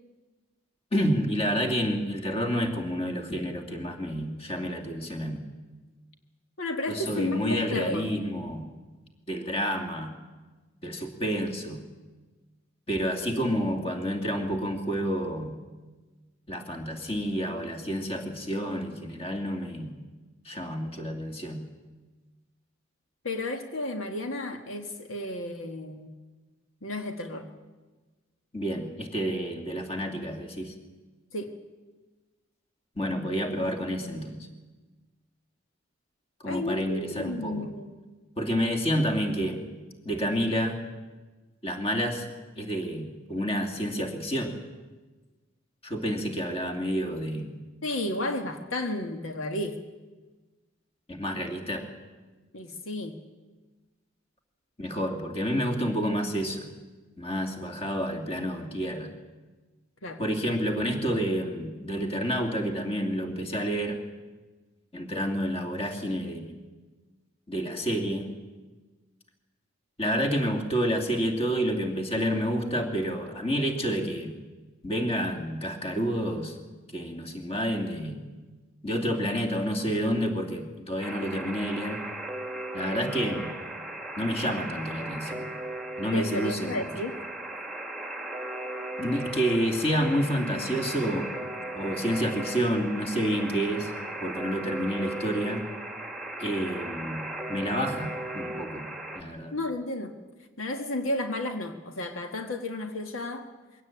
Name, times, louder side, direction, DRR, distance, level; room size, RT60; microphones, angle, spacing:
voice 1, 0.9-5.4 6.9-8.7 9.3-10.1 10.8-11.8 12.9-15.6 16.5-20.0 20.4-21.6 28.5-30.7 33.0-34.4 36.4-37.7 38.4-39.6 40.0-40.8 41.6-42.3 42.6-44.6 45.8-47.5 51.1-51.8 54.8-56.7 57.2-59.1 60.2-64.0 64.9-66.5 67.5-68.3 70.0-74.3 74.8-76.6 76.9-78.2 78.8-82.0 82.7-83.5 84.2-85.5 86.0-86.9 89.0-91.3 91.7-93.9 94.2-95.6 96.4-98.9 99.1-99.5, equal, 30° left, 3 dB, 2.6 m, -29 dB
voice 2, 6.6-8.1 23.2-26.1 26.8-27.5 31.3-31.6 36.4-38.0 47.8-49.8 52.5-53.2 60.0-60.2 86.1-87.2 99.5-100.2 100.6-103.5, left 1 dB, 75° left, 5 dB, 1.6 m, -32 dB
Alarm, 81.0-99.2, right 1 dB, ahead, 1.7 m, -37 dB
22.5 x 17.0 x 8.7 m, 1.3 s
head